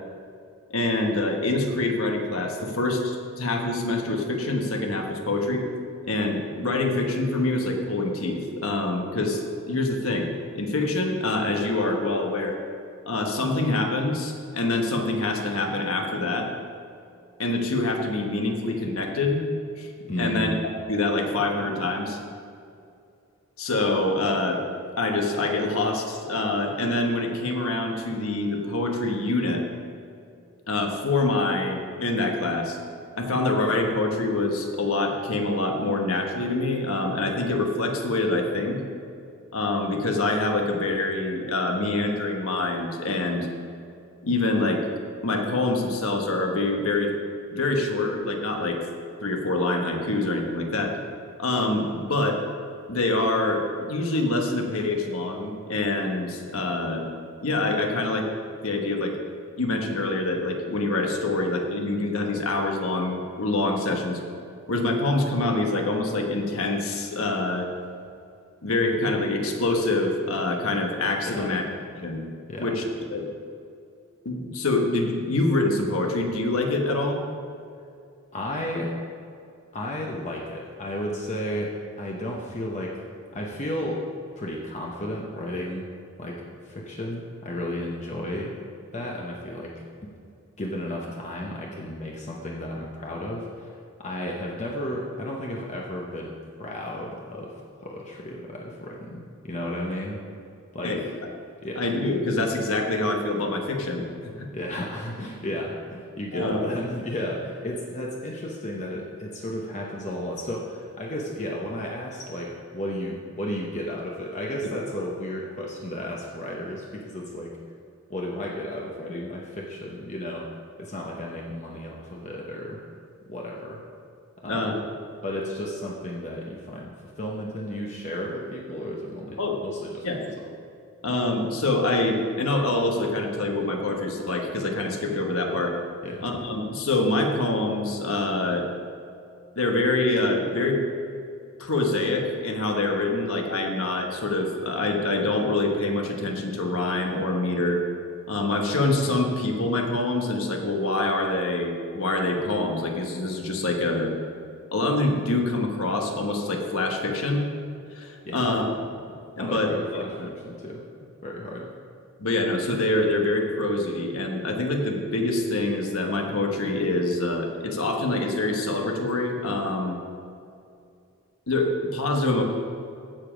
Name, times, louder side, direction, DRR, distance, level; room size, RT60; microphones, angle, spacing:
voice 1, 0.7-5.6 6.0-10.3 10.5-12.6 13.1-16.5 17.4-19.4 19.8-19.9 20.2-20.5 20.9-22.2 23.6-24.6 25.0-29.6 30.7-32.8 33.2-38.8 39.5-43.5 44.2-44.9 45.2-47.1 47.5-48.8 49.2-51.0 51.4-52.4 52.9-57.0 57.4-58.2 58.6-59.2 59.6-64.2 64.7-67.7 68.6-71.6 72.0-72.3 72.6-72.8 73.1-73.3 74.2-77.2 100.8-101.0 101.8-104.5 106.3-106.7 124.5-124.8 129.4-129.5 130.0-130.3 131.0-135.7 136.2-138.7 139.6-140.8 141.6-147.8 148.3-154.1 154.7-157.4 157.9-158.7 159.4-160.3 162.2-170.0 171.5-172.4, left 2 dB, 75° left, 3 dB, 1.2 m, -25 dB
voice 2, 20.1-20.4 71.2-71.5 72.5-72.8 78.3-79.0 79.7-83.0 83.3-84.0 84.4-85.9 86.2-88.5 88.9-90.1 90.6-96.3 96.6-97.5 97.8-100.2 100.7-101.1 101.6-101.9 104.5-117.6 118.1-120.5 120.8-122.8 123.3-123.8 124.4-124.7 125.2-130.2 136.0-136.2 158.2-158.5 159.4-160.8 161.2-161.7, left 1 dB, 35° left, -2 dB, 0.8 m, -33 dB
15.0 x 5.1 x 5.0 m, 2.5 s
head